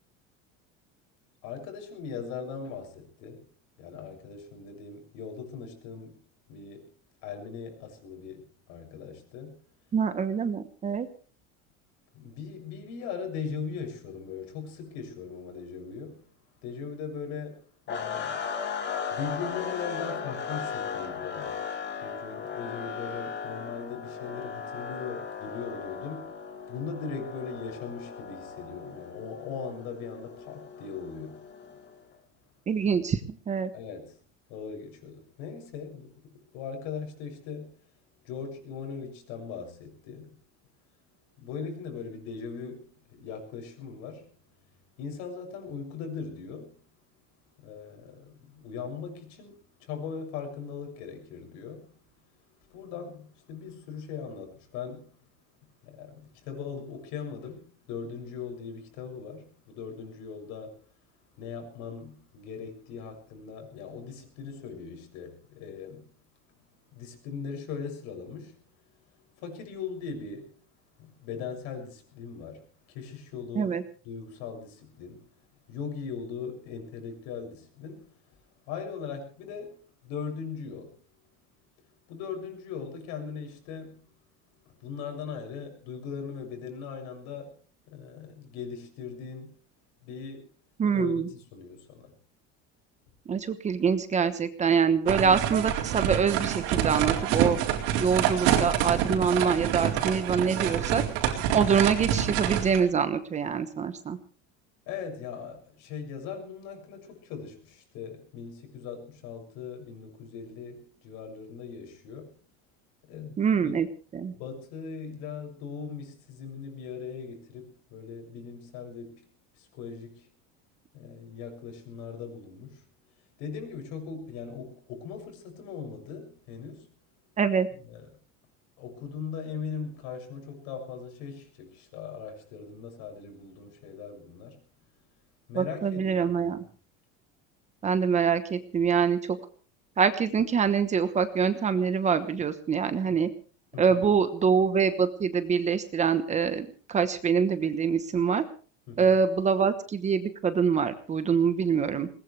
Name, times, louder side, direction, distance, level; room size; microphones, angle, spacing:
voice 1, 1.4-3.5 3.8-6.2 6.5-6.9 7.2-9.6 12.1-16.3 16.6-18.4 19.1-21.6 22.0-31.5 33.7-34.2 34.5-37.8 38.2-40.3 41.4-44.3 45.0-46.7 47.6-51.9 52.7-55.1 55.8-60.8 61.4-66.1 66.9-68.6 69.4-70.6 71.0-72.6 72.9-73.8 74.0-75.2 75.7-78.1 78.7-81.0 82.1-84.1 84.7-87.5 87.9-89.5 90.0-90.5 90.9-92.1 101.5-101.8 104.9-112.3 113.1-113.9 114.4-119.2 119.6-120.3 120.9-122.9 123.4-126.9 127.9-128.1 128.8-134.6 135.5-136.6 143.1-143.2 143.7-144.0 148.9-149.2, left 6 dB, 65° left, 7.0 m, -39 dB
voice 2, 9.9-11.1 32.7-33.2 33.5-33.7 73.6-73.8 90.8-91.3 93.3-97.6 98.0-101.0 101.5-104.2 113.4-113.9 114.1-114.3 127.4-127.7 135.6-136.6 137.8-139.2 140.0-143.3 143.8-148.4 149.0-152.1, right 6 dB, 20° right, 1.1 m, -25 dB
sound 1, 17.9-32.0, left 6 dB, 35° left, 2.5 m, -37 dB
sound 2, 95.1-102.8, right 10 dB, 80° right, 4.2 m, -27 dB
21.5 x 19.5 x 3.4 m
cardioid pair, 160°, 32 cm